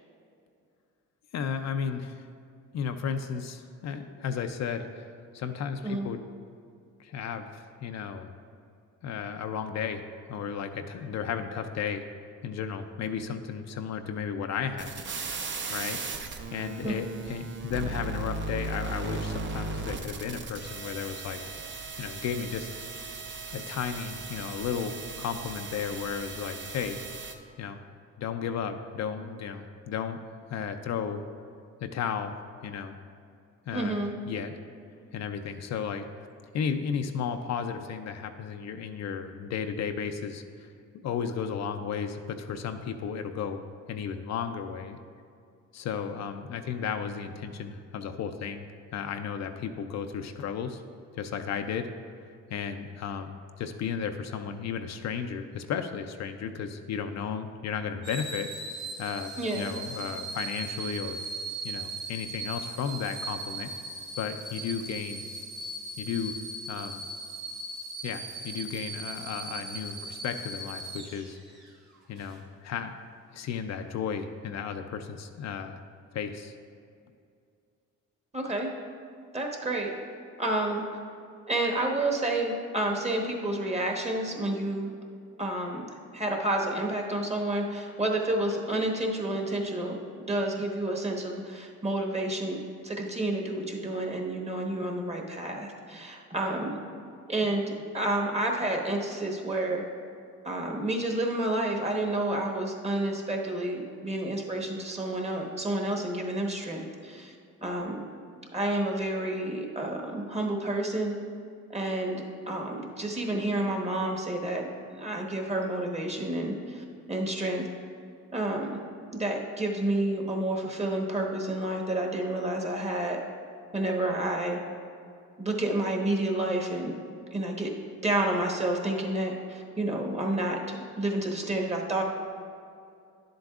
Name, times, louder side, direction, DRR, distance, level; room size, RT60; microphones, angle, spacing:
voice 1, 1.3-2.3 2.7-5.1 5.3-6.2 7.0-8.3 9.0-10.0 10.3-12.0 12.4-15.0 15.7-16.0 16.5-21.4 22.0-22.7 23.5-27.0 27.6-27.8 28.2-30.2 30.5-31.2 31.8-32.3 32.6-33.0 33.7-34.6 35.1-36.1 36.5-40.7 41.0-43.6 43.9-45.0 45.7-48.6 48.9-50.8 51.1-51.9 52.5-58.5 59.0-61.2 61.6-63.7 64.2-65.2 66.0-66.4 66.7-67.0 68.0-71.4 72.1-72.9 73.3-75.8 76.1-76.5, left 7 dB, 60° left, 7 dB, 0.5 m, -34 dB
sound 1, 14.8-27.3, right 3 dB, 40° right, 0.6 m, -37 dB
voice 2, 33.7-34.1 59.4-59.6 78.3-78.7 79.3-79.9 80.4-80.8 81.5-84.9 85.4-96.8 97.3-97.6 97.9-99.8 100.4-107.3 107.6-108.0 108.5-111.1 111.7-117.7 118.3-118.8 119.2-123.2 123.7-124.6 125.4-126.9 127.3-127.7 128.0-132.0, right 1 dB, 20° right, 0 dB, 1.1 m, -30 dB
sound 2, 58.0-71.7 72.2-72.4, right 2 dB, 80° right, 1.6 m, -39 dB
10.5 x 7.7 x 2.4 m, 2.4 s
cardioid pair, 90°, 30 cm